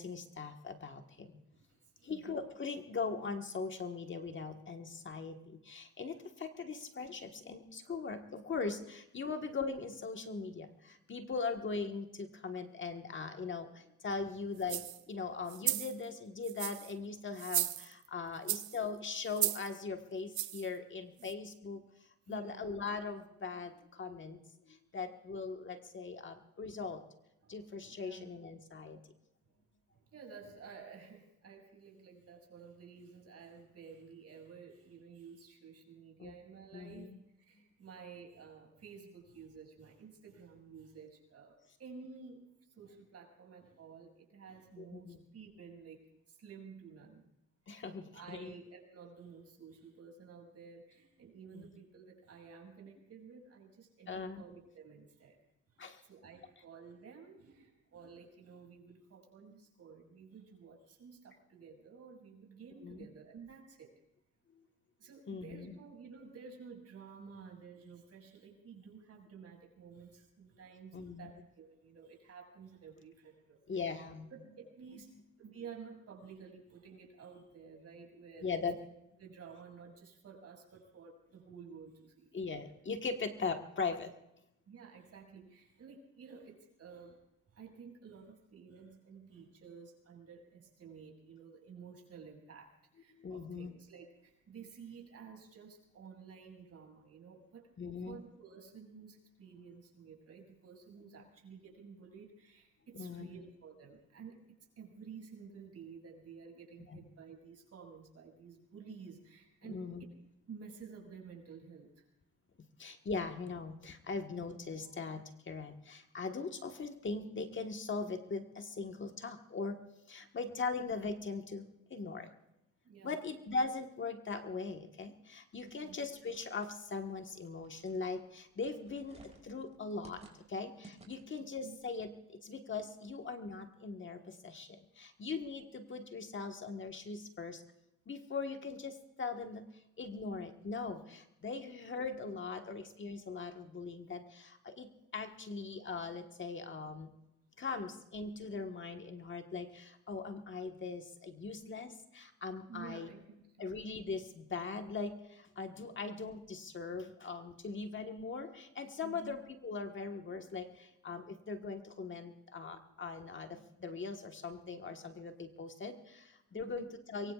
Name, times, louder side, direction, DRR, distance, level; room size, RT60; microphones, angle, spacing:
voice 1, 0.0-1.4 2.0-21.8 22.3-24.4 24.7-27.0 27.5-29.0 36.2-36.3 36.7-37.2 44.8-45.2 47.7-48.5 51.5-51.7 54.1-54.4 55.8-56.0 62.8-63.1 65.3-65.7 70.9-71.3 73.7-74.3 78.4-78.8 82.3-84.1 93.2-93.7 97.8-98.2 102.9-103.3 106.9-107.0 109.7-110.0 112.8-119.8 120.1-122.3 123.0-130.2 130.5-137.6 138.1-139.6 140.0-147.1 147.6-153.1 153.6-167.3, left 4 dB, 40° left, 5 dB, 1.5 m, -40 dB
voice 2, 1.5-2.4 7.9-8.0 21.2-21.3 22.3-22.6 27.4-28.3 29.0-29.1 30.1-37.1 37.4-46.0 46.3-47.2 47.8-47.9 48.1-55.4 55.7-55.8 56.1-63.9 65.0-74.0 74.3-78.5 79.2-82.3 84.7-87.2 87.5-97.7 98.0-109.8 110.5-112.0 122.8-123.2 125.6-126.2 131.6-131.8 152.7-153.7 159.0-159.4 166.5-166.9, right 6 dB, 55° right, 0 dB, 6.4 m, -53 dB
sound 1, 14.6-15.0 15.5-15.9 16.4-16.9 17.4-18.1 18.5-18.8 19.3-19.7 20.3-20.7 21.2-21.3, right 13 dB, 75° right, 0.8 m, -34 dB
Tattoo Case, 125.6-131.5, right 3 dB, 20° right, 5.4 m, -60 dB
24.5 x 23.0 x 2.4 m, 0.86 s
cardioid pair, 90°, 30 cm